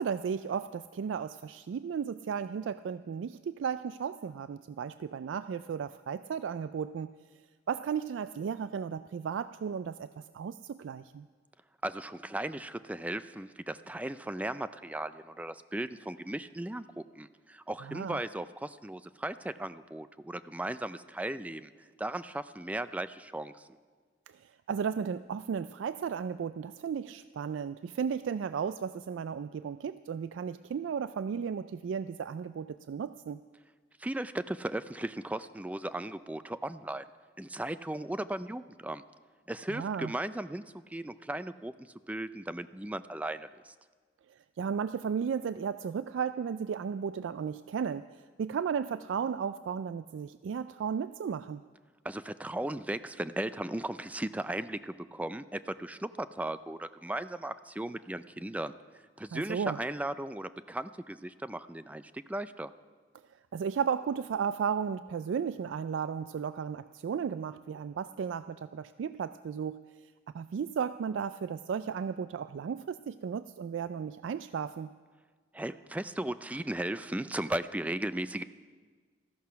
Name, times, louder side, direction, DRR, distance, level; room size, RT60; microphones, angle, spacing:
voice 1, 0.0-7.1 7.7-11.3 17.8-18.2 24.3-33.4 39.7-40.1 44.6-51.6 59.3-59.8 63.5-69.8 70.3-74.9, right 7 dB, 80° right, 13 dB, 0.3 m, -34 dB
voice 2, 11.8-21.7 22.0-23.7 34.0-37.0 37.4-39.0 39.5-40.6 40.9-43.7 52.0-58.7 59.2-62.7 75.5-78.4, right 1 dB, 10° right, 13 dB, 0.4 m, -36 dB
14.0 x 14.0 x 5.7 m, 1.5 s
head